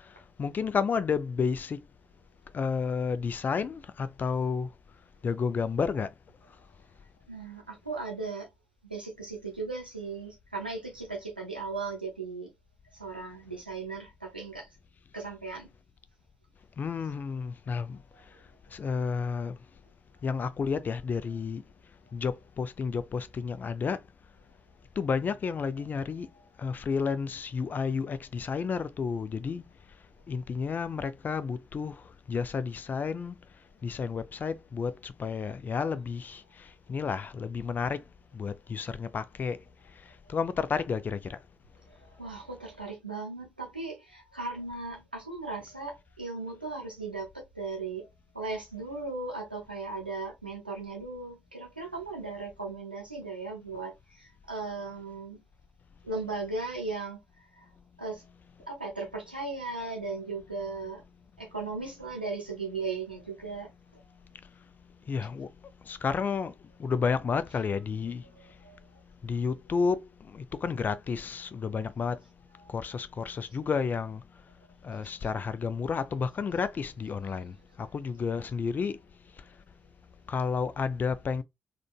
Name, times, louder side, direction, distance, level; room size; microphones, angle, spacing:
voice 1, 0.4-1.8 2.5-4.7 5.2-6.1 16.8-18.0 18.7-19.6 20.2-21.6 22.1-24.0 25.0-26.3 26.6-29.6 30.3-32.0 32.3-33.4 33.8-36.4 36.9-38.0 38.3-39.6 40.3-41.4 65.1-65.5 65.9-66.5 66.8-68.2 69.2-70.0 70.3-72.2 72.7-74.2 74.8-77.5 77.8-79.0 80.3-81.4, left 5 dB, 40° left, 0.4 m, -31 dB
voice 2, 7.3-8.5 8.8-12.5 12.9-14.7 15.1-15.7 18.1-18.3 40.2-40.3 42.0-48.1 48.3-55.4 56.0-57.2 57.6-57.7 58.0-58.2 58.7-61.0 61.4-63.7 68.4-69.0 72.5-72.8, right 3 dB, 90° right, 0.7 m, -37 dB
3.7 x 2.3 x 2.3 m
figure-of-eight pair, 40°, 5 cm